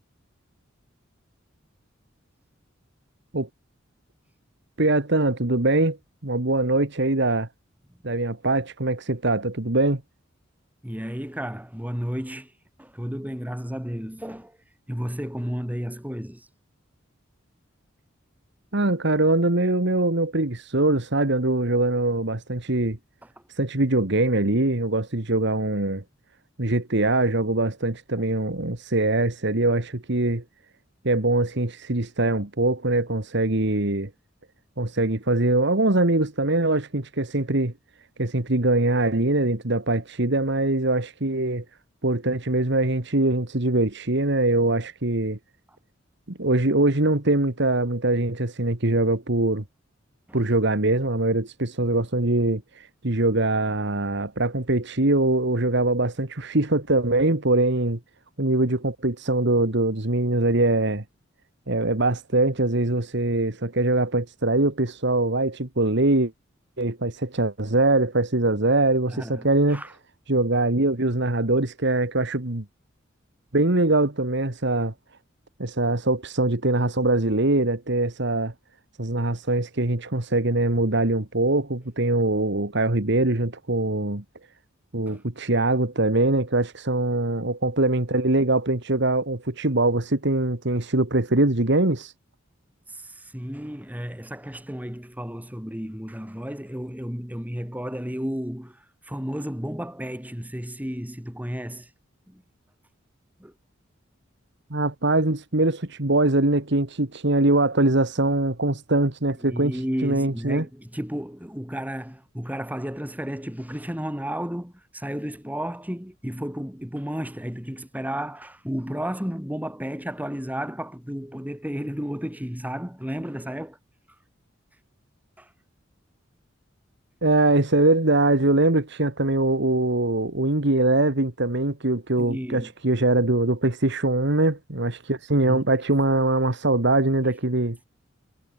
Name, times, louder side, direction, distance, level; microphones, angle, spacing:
voice 1, 4.8-6.0 6.2-7.5 8.0-10.0 18.7-23.0 23.6-26.0 26.6-30.4 31.0-34.1 34.8-37.7 38.2-41.6 42.0-45.4 46.3-49.6 50.3-58.0 58.4-61.0 61.7-66.3 66.8-69.8 70.3-72.6 73.5-74.9 75.6-78.5 79.0-84.2 84.9-92.1 104.7-109.7 110.0-110.6 127.2-137.8, right 2 dB, 60° right, 2.1 m, -22 dB
voice 2, 10.8-12.5 12.8-14.6 14.9-16.5 23.2-23.4 50.3-50.5 69.1-69.9 85.1-85.2 92.9-101.9 102.3-102.4 103.4-103.5 109.4-123.8 125.4-125.5 132.2-132.7 135.4-135.6, equal, 10° right, 2.7 m, -33 dB
head